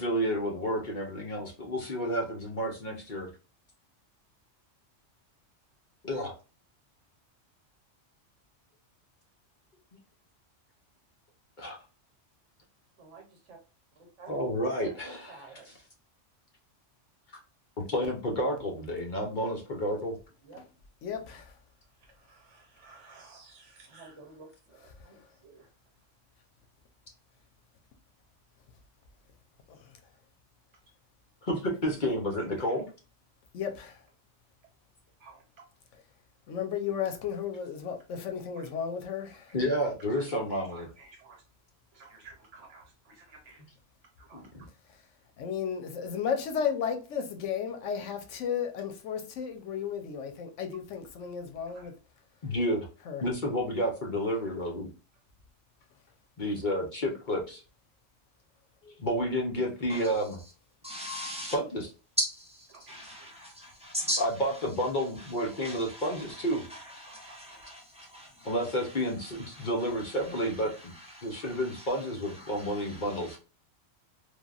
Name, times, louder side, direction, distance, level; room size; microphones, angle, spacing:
voice 1, 0.0-3.3 6.0-6.3 11.6-11.8 14.3-15.3 17.8-20.2 31.5-32.9 39.5-40.9 44.3-44.6 52.4-52.9 53.2-54.9 56.4-57.6 58.8-60.4 61.5-61.9 64.2-66.6 68.4-70.9 71.2-73.4, equal, 45° left, 0.8 m, -30 dB
voice 2, 13.0-13.6 14.0-15.8 20.4-20.6 22.0-25.7 32.3-32.8 35.2-35.7 38.5-38.7 39.6-39.8 40.1-41.4 41.9-43.6 44.2-44.5 51.7-51.9 60.1-60.2 62.7-63.4 65.2-65.3 66.3-67.7 68.8-68.9, right 4 dB, 75° right, 1.2 m, -53 dB
voice 3, 21.0-21.6 25.0-25.3 29.7-30.0 33.5-34.1 36.5-39.6 44.8-45.1 45.4-52.0 53.0-53.3, left 7 dB, 80° left, 1.0 m, -34 dB
voice 4, 59.9-60.5 60.8-61.5 62.2-64.9 65.1-73.4, equal, 5° right, 0.9 m, -41 dB
3.3 x 2.2 x 2.3 m
omnidirectional pair, 1.2 m